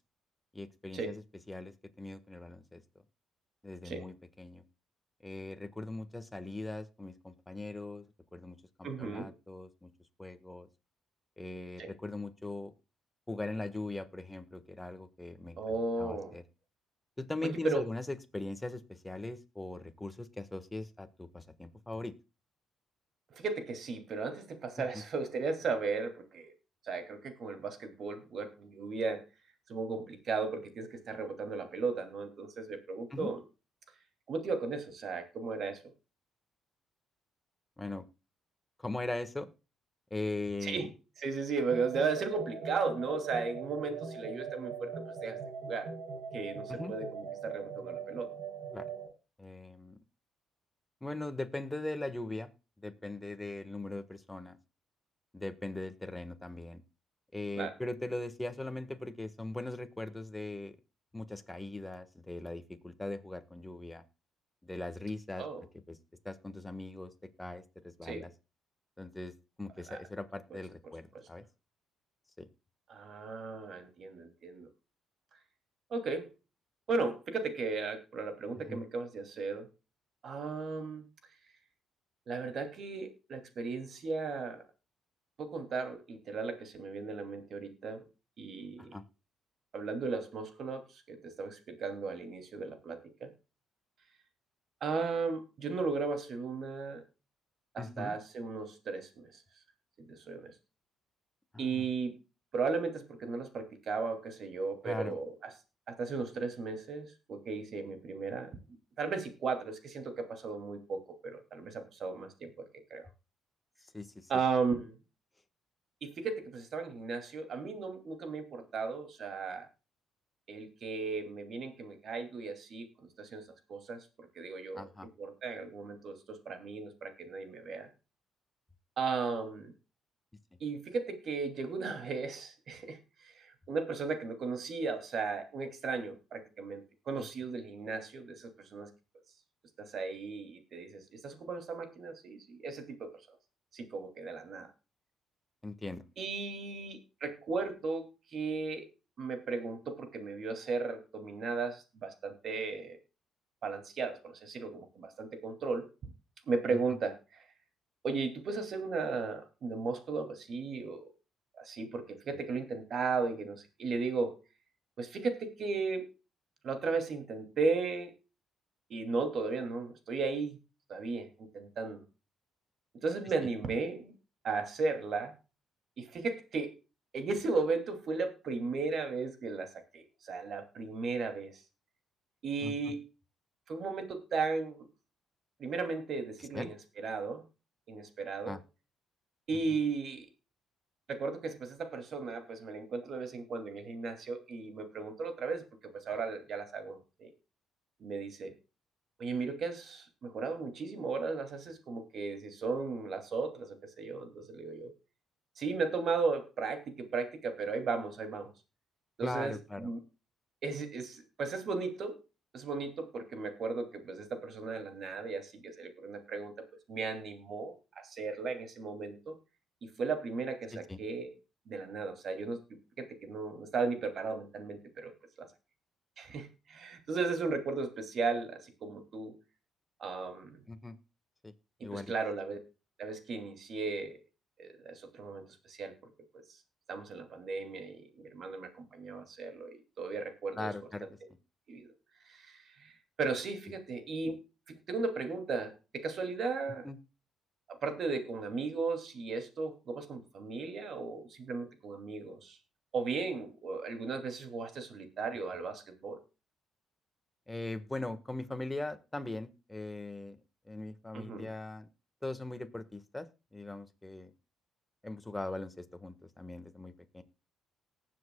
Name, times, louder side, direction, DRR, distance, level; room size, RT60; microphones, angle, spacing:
voice 1, 0.5-1.7 2.0-2.8 3.6-4.6 5.2-8.0 8.3-9.9 10.2-10.7 11.4-12.7 13.3-16.4 17.2-22.1 24.8-25.0 33.1-33.3 37.8-38.0 38.8-39.5 40.1-40.9 46.7-46.9 48.7-48.8 49.4-50.0 51.0-52.5 52.8-54.6 55.3-56.8 57.3-60.7 61.1-64.0 64.6-65.4 65.9-66.0 66.2-67.1 67.4-68.3 69.0-69.3 69.6-71.4 72.4-72.5 78.7-78.8 88.8-89.0 97.8-98.1 101.5-101.8 104.8-105.2 113.9-114.4 124.7-125.1 137.2-137.3 145.6-146.0 182.6-182.7 186.5-186.7 188.5-188.6 209.2-209.9 220.7-221.0 230.7-231.0 231.4-231.5 231.8-232.1 240.6-241.1 246.8-247.0 257.5-260.4 260.6-261.9 262.2-263.3 263.5-264.3 265.0-267.2, left 2 dB, 10° left, 9 dB, 1.4 m, -40 dB
voice 2, 8.8-9.3 11.8-11.9 15.6-16.3 17.4-17.9 23.3-26.5 26.8-29.2 29.7-33.4 34.3-35.8 40.6-40.9 41.2-45.9 46.3-48.3 57.6-57.7 65.4-65.6 68.0-68.2 69.9-70.0 70.5-70.6 72.9-74.7 75.9-76.3 76.9-79.7 80.2-81.0 82.3-84.6 85.4-88.0 88.4-89.0 89.7-90.8 91.1-93.3 94.8-97.0 97.7-99.4 100.0-100.5 101.6-102.2 102.5-105.3 105.9-108.6 109.0-113.1 114.3-114.9 116.0-119.7 120.5-123.4 123.7-127.9 129.0-129.7 130.6-138.9 139.8-143.1 143.7-144.7 146.2-148.9 149.2-153.0 153.6-155.9 156.5-157.1 158.0-161.1 161.6-164.4 165.0-166.1 166.6-168.1 168.9-170.6 170.9-172.0 173.0-174.1 174.4-175.3 176.0-176.8 177.1-181.6 182.4-183.0 183.7-184.9 185.6-187.4 187.9-188.6 189.5-190.3 191.1-197.3 198.0-198.5 199.2-204.9 205.6-208.5 209.2-210.0 210.6-212.2 212.5-219.4 219.8-221.3 221.7-222.6 223.0-225.1 225.4-225.5 226.2-229.3 230.0-230.6 231.8-232.6 233.0-234.2 234.6-235.9 236.9-240.7 241.7-241.9 242.2-244.4 244.7-246.9 247.7-252.6 252.9-256.2 261.1-261.5, right 4 dB, 55° right, 7 dB, 2.7 m, -36 dB
sound 1, 41.7-49.1, right 6 dB, 80° right, 4.6 m, -41 dB
19.5 x 7.6 x 2.3 m, 0.30 s
cardioid pair, 85°, 0 cm